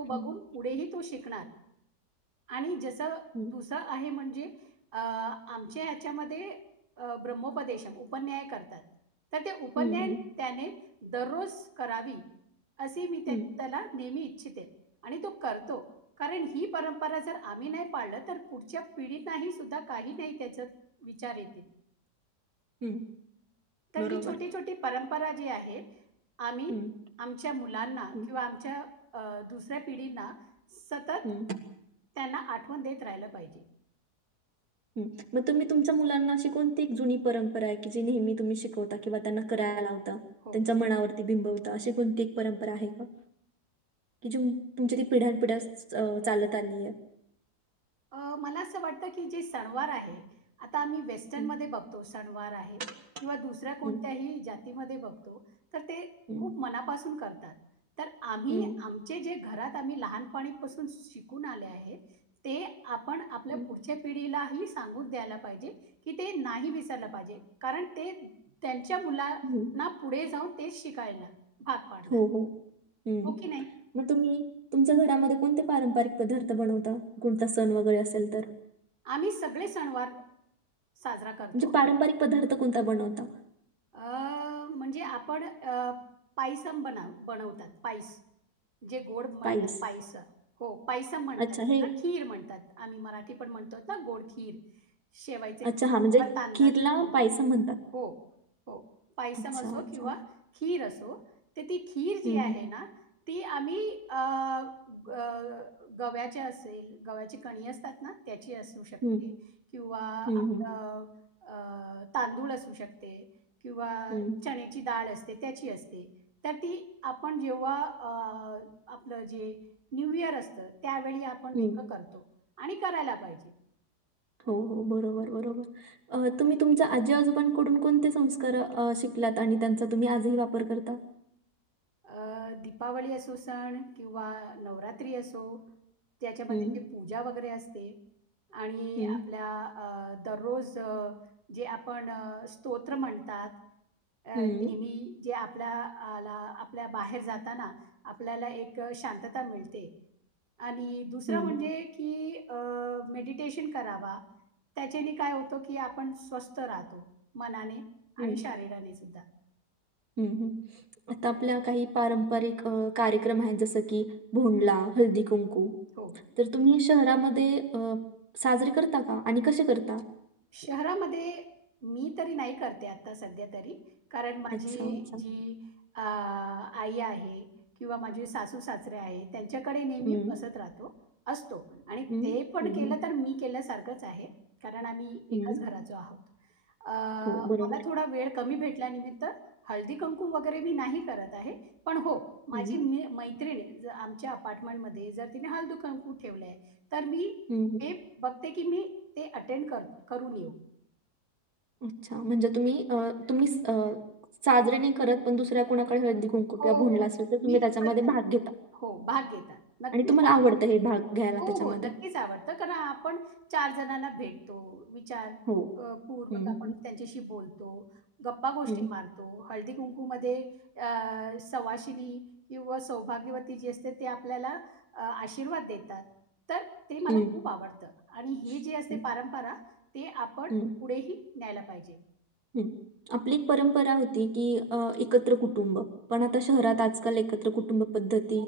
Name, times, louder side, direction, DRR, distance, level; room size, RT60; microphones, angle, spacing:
voice 1, 0.0-1.5 2.5-4.6 4.9-6.6 7.0-8.8 9.3-12.2 12.8-14.7 15.0-15.9 16.2-20.7 21.0-21.7 23.9-25.9 26.4-26.8 27.2-30.4 30.7-31.3 32.2-33.6 40.4-40.6 48.1-50.3 50.6-52.8 53.2-55.4 55.7-57.6 58.0-62.0 62.4-65.8 66.1-68.3 68.6-69.5 69.7-71.3 71.6-72.2 73.2-73.8 79.1-80.3 81.0-81.7 83.9-86.0 86.4-88.2 88.8-89.5 89.8-90.3 90.6-91.4 92.0-94.6 95.1-95.7 96.2-96.7 97.9-98.2 98.7-98.9 99.2-100.3 100.5-101.2 101.6-102.9 103.3-109.3 109.7-113.2 113.6-116.1 116.4-119.7 119.9-122.2 122.6-123.4 132.0-135.7 136.2-138.0 138.5-141.2 141.5-143.6 144.2-147.8 148.0-149.9 150.6-154.2 154.8-157.1 157.3-157.8 158.2-159.2 166.0-166.4 170.5-171.5 171.8-173.8 174.1-175.7 175.9-177.5 177.8-180.9 181.3-184.3 184.6-186.2 186.8-196.6 196.9-197.4 197.8-200.5 206.6-207.0 207.4-208.2 208.8-210.3 211.4-215.5 215.8-217.8 218.2-222.2 222.5-226.1 226.5-229.6 229.9-232.0 238.3-238.4, right 4 dB, 35° right, 7 dB, 1.7 m, -35 dB
voice 2, 9.8-10.2 13.3-13.5 22.8-23.0 24.0-24.3 26.7-26.9 28.1-28.3 31.2-31.5 35.0-40.2 40.5-42.9 44.2-45.7 45.9-46.9 51.4-51.5 53.8-54.0 56.3-56.5 58.5-58.8 63.5-63.6 69.4-69.7 72.1-72.5 73.1-73.3 73.9-74.5 74.7-78.5 81.5-83.3 89.4-89.7 91.4-91.9 95.6-96.3 96.6-97.8 99.6-100.1 102.2-102.5 109.0-109.2 110.3-110.6 114.1-114.4 121.5-121.8 124.5-131.0 136.5-136.8 139.0-139.2 144.3-144.7 151.3-151.5 158.2-158.4 160.2-160.5 161.1-164.1 164.3-165.7 166.4-168.0 168.4-170.0 174.8-175.2 180.1-180.4 182.1-182.4 182.6-182.9 185.3-185.6 187.3-187.7 192.5-192.8 197.5-197.8 201.8-204.0 204.4-208.4 209.9-211.9 215.5-215.7 216.3-216.7 218.7-218.9 227.1-227.3 228.9-229.0 230.5-230.7 232.5-232.7 233.1-238.4, right 3 dB, 60° right, 8 dB, 2.2 m, -27 dB
26.0 x 14.5 x 8.7 m, 0.72 s
omnidirectional pair, 1.8 m